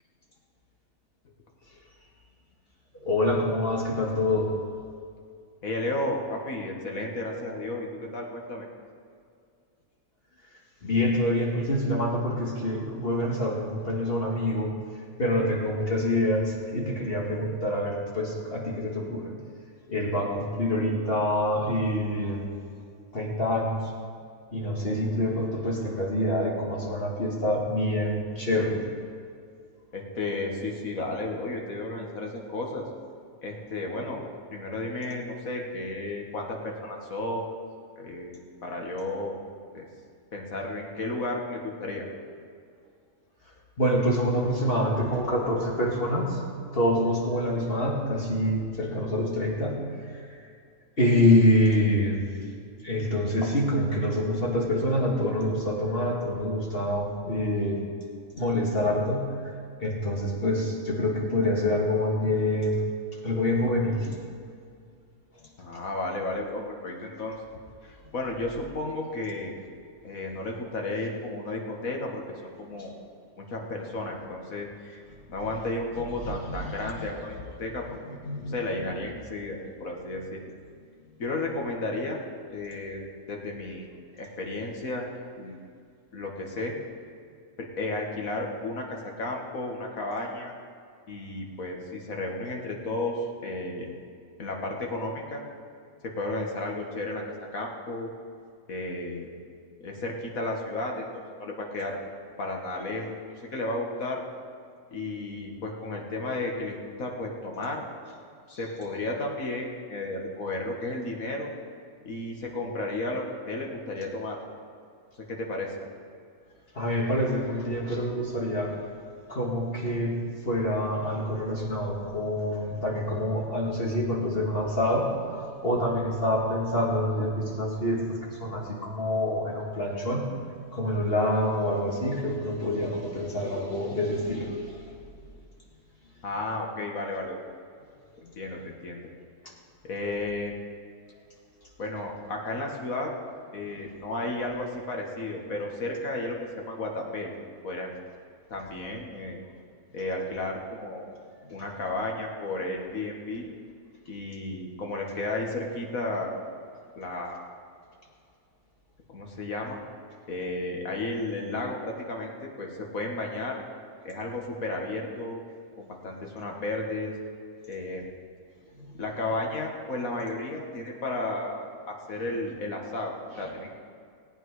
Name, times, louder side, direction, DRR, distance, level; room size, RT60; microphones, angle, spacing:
voice 1, 3.0-4.5 10.8-14.7 15.2-19.3 19.9-22.4 23.1-23.8 24.5-28.8 43.8-46.5 46.7-49.9 51.0-52.2 52.8-57.8 58.4-59.3 59.8-62.8 63.2-64.1 76.2-76.9 78.1-78.5 116.7-118.8 119.3-120.2 120.5-130.3 130.7-134.8 168.8-168.9 173.3-173.5, left 1 dB, 40° left, -2 dB, 2.0 m, -26 dB
voice 2, 5.6-8.7 29.9-32.8 33.4-34.2 34.5-37.5 38.0-39.4 39.7-39.9 40.3-42.1 65.6-67.4 67.8-69.5 70.0-73.0 73.4-75.0 75.3-77.8 78.5-80.4 81.2-82.2 82.5-83.9 84.2-85.1 85.4-85.6 86.1-86.8 87.6-90.5 91.1-93.9 94.4-95.4 96.0-97.2 97.5-98.1 98.7-99.3 99.8-102.0 102.4-103.2 103.5-104.2 104.9-107.8 108.5-111.5 112.0-114.4 115.3-115.7 136.2-137.4 138.2-139.1 139.8-140.6 141.8-143.1 143.5-147.3 147.6-147.9 148.5-149.4 149.9-151.1 151.5-153.5 154.1-156.4 157.0-157.4 159.1-159.8 160.3-163.6 164.0-165.4 165.8-167.1 167.7-168.1 169.0-173.7, left 2 dB, 70° left, 0 dB, 2.0 m, -33 dB
18.5 x 8.9 x 4.9 m, 2.3 s
omnidirectional pair, 1.5 m